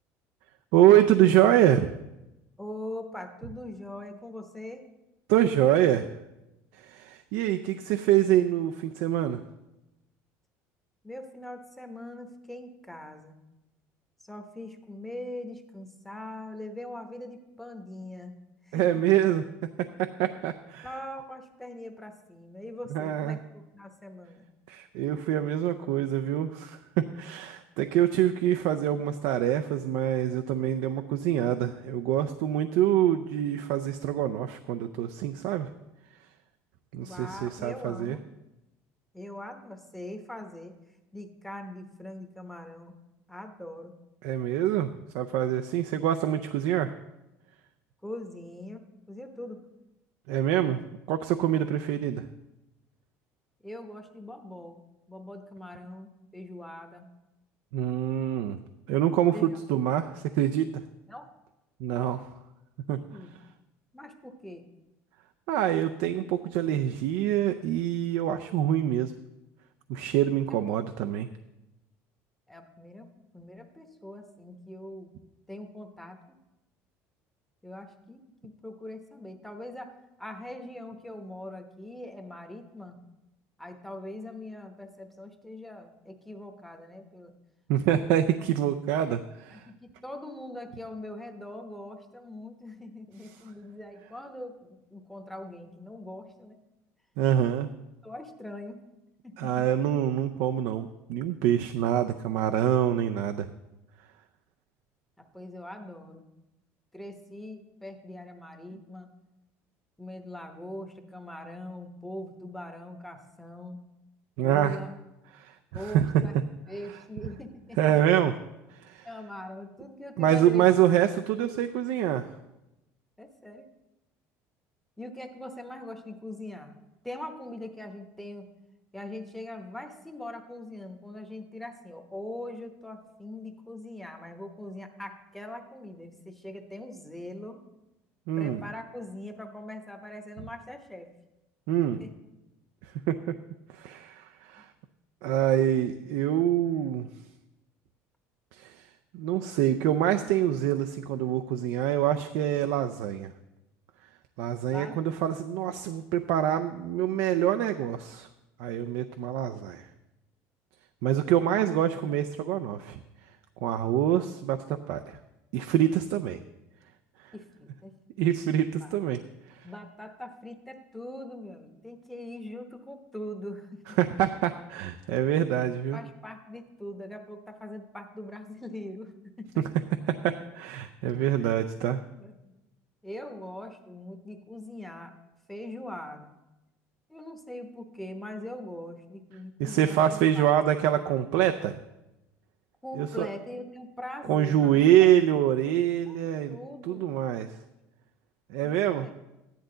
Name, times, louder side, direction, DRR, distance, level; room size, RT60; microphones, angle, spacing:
voice 1, 0.7-1.9 5.3-6.1 6.8-9.4 18.7-19.4 19.8-20.9 22.9-23.4 24.7-35.7 36.9-38.2 44.2-46.9 50.3-50.8 51.1-52.2 57.7-58.6 58.9-60.7 61.8-62.3 62.9-63.0 65.5-69.1 69.9-71.3 87.7-89.2 97.2-97.7 99.4-103.5 114.4-114.8 115.4-115.5 115.9-116.2 117.8-118.3 118.8-119.1 120.2-122.3 138.3-138.6 141.7-142.0 143.1-143.4 143.7-144.7 145.2-147.1 148.5-148.8 149.1-153.3 154.4-158.3 158.6-159.9 161.0-163.0 163.6-165.2 165.5-166.4 167.2-167.3 168.2-169.2 169.6-169.7 174.0-176.0 180.2-182.0 189.6-191.8 193.0-193.3 194.3-196.6 196.9-197.5 198.5-199.1, right 11 dB, 85° right, 7 dB, 0.5 m, -25 dB
voice 2, 2.6-4.8 8.2-8.4 11.0-13.4 14.3-18.4 18.6-19.0 20.8-24.5 37.0-38.2 39.1-40.7 41.1-42.9 43.3-43.9 48.0-49.6 53.6-54.8 55.1-57.1 59.3-59.6 61.1-61.3 63.1-63.3 63.9-64.7 68.4-68.6 70.5-70.9 72.5-73.1 73.3-75.1 75.5-76.4 77.6-79.9 80.2-83.0 83.6-87.3 89.0-89.2 89.5-96.6 98.0-98.8 99.2-99.7 105.2-106.3 106.9-109.1 110.0-113.8 114.4-114.9 115.7-116.4 116.7-118.0 119.0-121.0 121.4-121.7 123.2-123.7 125.0-126.7 127.0-128.5 128.9-137.6 138.4-141.1 142.0-142.1 154.7-155.1 164.4-164.6 167.3-167.9 168.8-169.0 169.6-174.0 175.9-179.8 181.5-181.6 182.1-182.5 183.0-185.1 185.5-186.4 187.1-190.5 192.8-195.1 196.1-196.2 196.5-197.2 198.6-199.1, left 1 dB, 5° left, 5 dB, 0.9 m, -42 dB
14.0 x 10.5 x 3.8 m, 0.95 s
cardioid pair, 150°, 6 cm